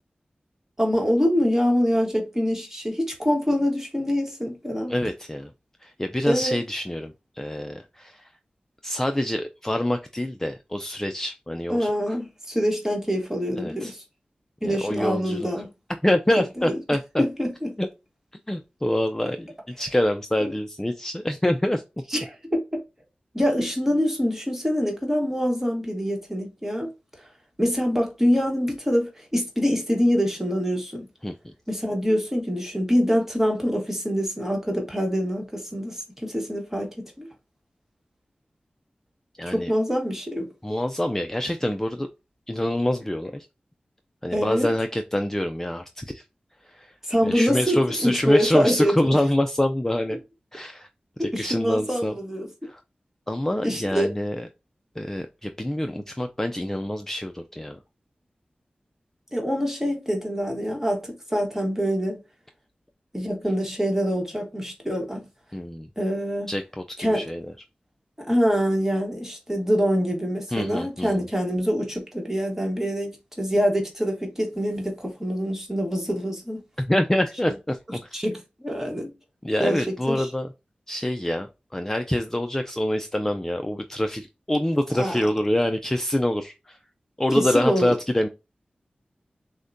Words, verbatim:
Ama olur mu? Yağmur yağacak, güneş işi. Hiç konforuna düşkün değilsin Berat. Evet ya. Ya biraz şey Evet. düşünüyorum. Ee, sadece varmak değil de o süreç hani Aa, yolculuk. süreçten keyif alıyorum Evet. diyorsun. Yani o Güneşin yolculuk. alnında. Tekrar. Vallahi hiç karamsar değilsin hiç. Ya ışınlanıyorsun. Düşünsene ne kadar muazzam bir yetenek ya. Mesela bak dünyanın bir tarafı is- bir de istediğin yere ışınlanıyorsun. Hı hı. Mesela diyorsun ki düşün birden Trump'ın ofisindesin. Arkada perdenin arkasındasın. Kimse seni fark etmiyor. Çok Yani muazzam bir şey bu. muazzam ya. Gerçekten bu arada inanılmaz bir olay. Hani bazen Evet. hakikaten diyorum ya artık. Sen Yani bunu şu nasıl metrobüsü şu uçmaya metrobüsü tercih edeceksin? kullanmasam da hani direkt Işınlansam ışınlansam. mı diyorsun? Ama İşte yani e, ya bilmiyorum uçmak bence inanılmaz bir şey olurdu ya. e, ona şey dediler ya artık zaten böyle yakında şeyler olacakmış diyorlar. Hmm. Ee, Jackpot gibi ke- şeyler. ha, yani işte drone gibi Hı hı mesela hı. kendi Hı. kendimize uçup da bir yerden bir yere gideceğiz. Yerdeki trafik gitmiyor bir de kafamızın üstünde vızır vızır şey çık yani Ya evet bu gerçekten ş- arada şey ya hani herkes de olacaksa onu istemem ya. O bir trafik onun da trafiği Aa, olur yani kesin olur. Orada da kesin rahat olur. rahat gidelim.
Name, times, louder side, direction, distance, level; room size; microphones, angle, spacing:
voice 1, 0.8-4.9 6.3-6.6 11.7-14.0 14.6-15.7 16.6-16.8 17.2-17.7 20.4-20.5 22.1-22.8 23.3-26.9 27.6-31.1 31.7-37.3 39.4-40.5 44.3-44.7 47.1-48.9 51.2-52.5 53.6-54.1 59.3-62.2 63.1-65.3 66.0-66.5 67.0-67.3 68.2-73.1 73.4-76.6 77.9-79.1 79.6-80.3 84.9-85.2 87.3-87.9, equal, 10° right, 1.3 m, -25 dB
voice 2, 4.9-5.5 5.8-8.3 8.8-12.2 13.6-13.9 14.6-15.5 16.0-17.2 17.8-17.9 18.5-19.5 19.8-21.8 31.2-31.5 39.4-39.7 40.6-42.1 42.5-43.5 44.2-46.2 46.7-46.9 47.2-50.2 50.5-50.9 51.2-52.1 52.6-52.8 53.3-54.5 55.0-57.8 65.5-65.9 66.5-67.5 70.5-71.2 76.8-77.8 78.0-78.1 79.4-80.5 80.9-86.8 87.2-88.3, left 1 dB, 15° left, 0.4 m, -26 dB
6.2 x 2.2 x 2.6 m
wide cardioid pair, 55°, 3 cm